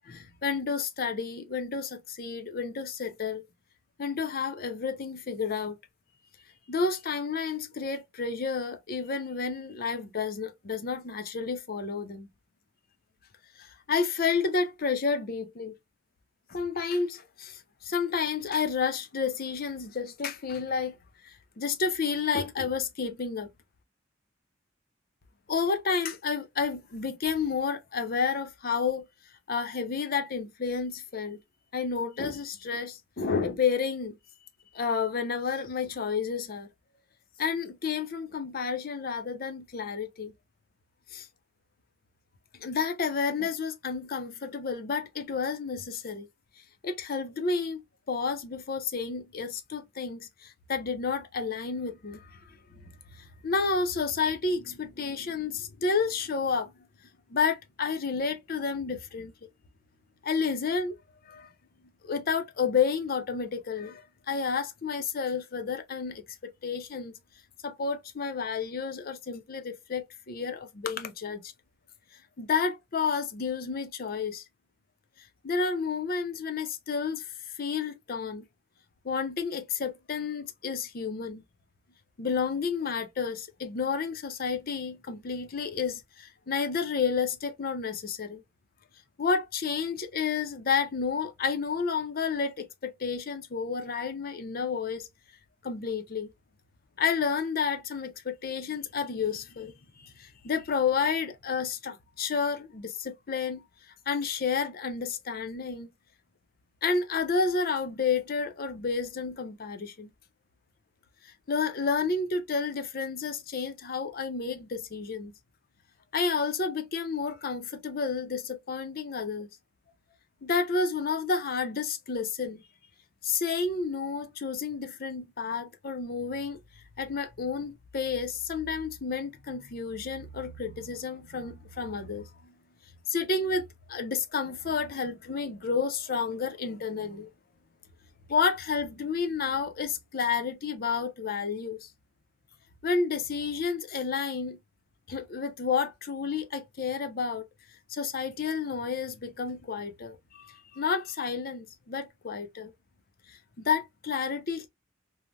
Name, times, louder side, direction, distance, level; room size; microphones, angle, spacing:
voice 1, 0.1-3.4 4.0-5.8 6.7-12.3 13.6-15.7 16.5-21.0 21.6-23.5 25.5-29.1 29.5-31.4 31.7-34.2 34.7-36.7 37.4-40.3 41.1-41.3 42.6-46.3 46.8-47.8 48.1-52.2 53.4-56.7 57.3-59.3 60.2-61.0 61.3-61.5 62.0-67.1 67.6-71.5 72.4-74.4 75.4-77.3 77.6-78.4 79.0-81.4 82.2-88.4 89.2-95.1 95.6-96.3 97.0-99.7 100.0-103.6 104.1-105.9 106.8-110.1 111.5-115.3 116.1-119.5 120.4-122.6 123.2-126.6 127.0-132.5 133.1-137.3 138.3-141.9 142.8-144.6 145.1-147.4 147.9-152.7 153.3-154.7, left 5 dB, 50° left, 0.6 m, -30 dB
3.2 x 2.1 x 2.5 m
head